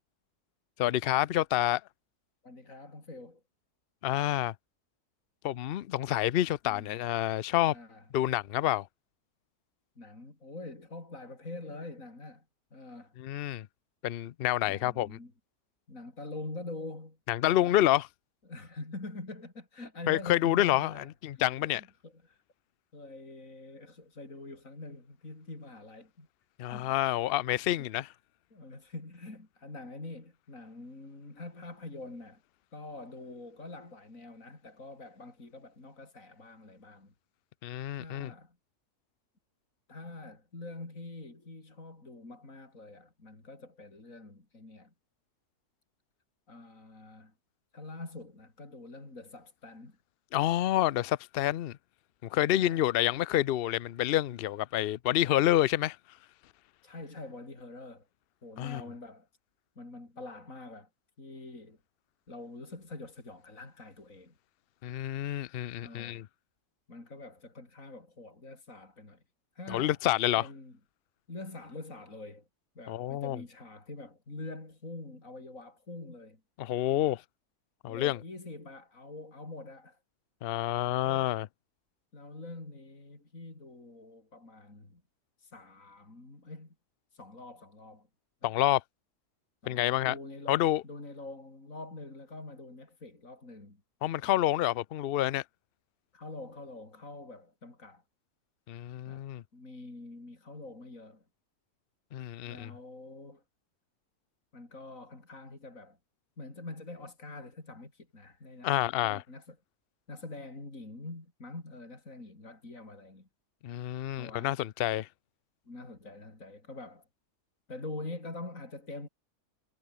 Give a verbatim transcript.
สวัสดีครับพี่โชตาสวัสดีครับน้องเฟลอ่าผมสงสัยพี่โชตาเนี่ยอ่าชอบอ่ดูาหนังหรือเปล่าหนังโอ้ยชอบหลายประเภทเลยหนังอ่ะเอออืมเป็นแนวไหนหนังครับผมหนังตะลุงก็ดู หนังตะลุงด้วยเหรอ อันนี้ต้องเคยเคยดูด้วยเหรอจริงจังหน่อยอันนี้จริงจังปะเนี่ยเคยเคยดูอยู่ครั้งหนึ่งที่ที่มหาลัย อ่าโอ้ Amazing อยู่นะอันหนังไอ้นี่หนังถ้าภาพยนตร์น่ะก็ดูก็หลากหลายแนวนะแต่ก็แบบบางทีก็แบบนอกกระแสบ้างอะไรบ้างอืมถ้า อืมถ้าเรื่องที่ที่ชอบดูมากๆเลยอ่ะมันก็จะเป็นเรื่องไอเนี่ยอ่าถ้าล่าสุดนะก็ดูเรื่อง The Substance อ๋อ The Substance ผมเคยได้ยินอยู่แต่ยังไม่เคยดูเลยมันเป็นเรื่องเกี่ยวกับไอ้ body horror ใช่ไหมใช่ใช่ Body Horror โหแนวมันอ่าแบบมันมันประหลาดมากแบบที่เรารู้สึกสยดสยองกับร่างกายตัวเองอืมอืมอืมเอออืมมันก็แบบจะค่อนข้างแบบโหดเลือดสาดไปหน่อยถ้าโหเลือดสาดเลยเหรอเป็นเลือดสาดเลือดสาดเลยแบโอบมันจะมี้ฉากที่แบบเลือดพุ่งอวัยวะพุ่งเลยโอ้โหเอาเรื่องเวทยี่สิบอะเอาเอาหมดอะอ่าแล้วแล้วเรื่องนี้พี่ดูประมาณสามเอ้ยสองรอบสองรอบเออสองรอบเป็นสองรอบดูไงบ้างฮะในโรงเขาดู ดูในโรงรอบหนึ่งแล้วก็มาดู Netflix รอบหนึ่งอ๋อมันเข้าโรงด้วยเหรอผมเพิ่งรู้เลยเนี่ยเข้าโรงเข้าโรงเข้าแบบจำกัดอืแบบมมีมีเข้าโรงไม่เยอะอืมอืมอืมแล้วมันก็ค่อนข้างที่จะแบบเหมือนจะมันจะได้ออสการ์เลยถ้าจำไม่ผิดนะในนัอ่ากแสดงอ่านักแสนักแสดงหญิงมั้งเออนักแสดงหญิงยอดเยี่ยมอะไรอย่างงี้อืมเออก็ว่าน่าสนใจน่าสนใจน่าสนใจก็แบบแต่ดูนี้ก็ต้องอาจจะเตรียม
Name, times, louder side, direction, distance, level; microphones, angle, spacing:
voice 1, 0.8-1.8 4.0-4.5 5.4-7.7 8.1-8.9 13.2-13.7 14.0-15.2 17.3-18.1 20.1-20.9 21.2-21.8 26.6-28.1 37.6-38.3 50.3-51.8 52.3-56.0 58.6-58.8 64.8-66.3 69.7-70.4 72.9-73.4 76.6-77.2 77.8-78.2 80.4-81.5 88.4-88.8 89.7-90.1 90.5-90.8 94.0-95.4 98.7-99.4 102.1-102.7 108.6-109.2 113.6-115.1, left 14 dB, 85° left, 0.5 m, -28 dB
voice 2, 2.4-3.4 6.7-7.0 7.7-8.1 10.0-12.5 12.7-13.2 14.6-15.3 15.9-17.2 17.4-17.8 18.5-22.4 22.9-26.3 26.7-27.0 27.5-27.8 28.5-32.4 32.7-37.1 38.0-38.6 39.9-44.9 46.5-47.3 47.7-50.0 52.5-52.9 56.8-58.1 58.4-59.3 59.8-60.9 61.2-61.8 62.3-64.4 65.8-66.2 66.9-69.2 69.6-70.0 70.4-70.8 71.3-72.5 72.8-76.4 77.8-80.0 82.1-85.0 85.4-86.8 87.1-88.1 88.4-88.5 89.6-93.8 94.2-94.5 96.1-98.0 99.0-99.2 99.5-101.2 102.4-103.4 104.5-106.0 106.4-108.7 109.0-109.6 110.1-113.3 114.2-114.6 115.7-117.1 117.7-119.1, left 2 dB, 55° left, 5.3 m, -45 dB
omnidirectional pair, 1.7 m